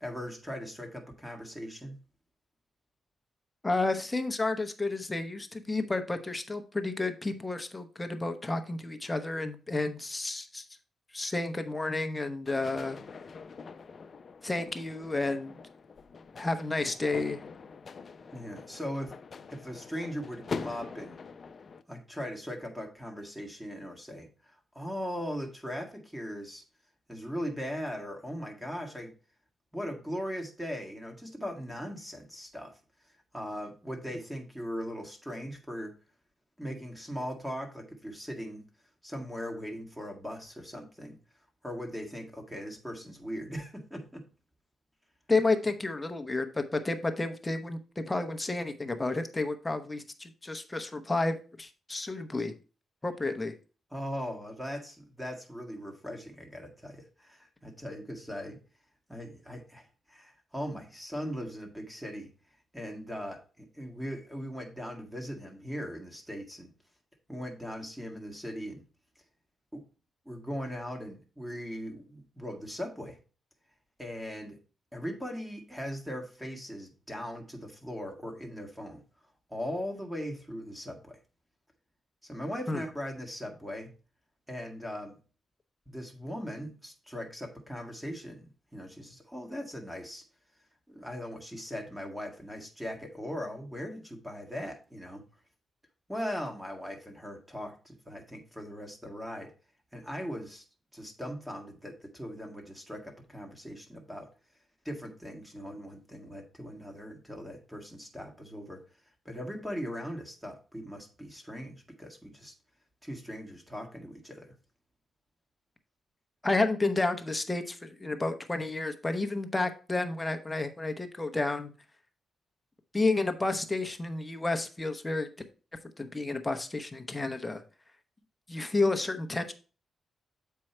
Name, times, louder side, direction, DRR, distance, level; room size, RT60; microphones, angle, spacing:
voice 1, 0.0-2.0 18.3-19.1 19.5-21.2 21.9-26.6 27.1-29.1 29.7-32.7 33.3-35.9 36.6-38.6 39.0-41.2 41.6-44.2 53.9-58.6 59.1-62.3 62.7-66.7 67.3-68.8 69.7-69.8 70.2-73.2 74.0-74.6 74.9-79.0 79.5-81.2 82.2-83.9 84.5-85.1 85.9-88.5 88.7-90.2 90.9-95.2 96.1-99.5 99.9-100.6 100.9-104.3 104.8-108.8 109.2-112.5 113.0-114.5, equal, 5° right, 3 dB, 1.7 m, -39 dB
voice 2, 3.6-10.6 11.1-13.0 14.4-15.6 16.4-17.4 45.3-52.5 53.0-53.5 82.7-82.8 116.4-121.7 122.9-125.3 126.0-127.6 128.5-129.5, left 2 dB, 15° left, 7 dB, 0.9 m, -31 dB
sound 1, 12.4-21.8, left 5 dB, 45° left, 0.5 m, -44 dB
7.6 x 4.7 x 4.4 m, 0.36 s
cardioid pair, 110°, 0 cm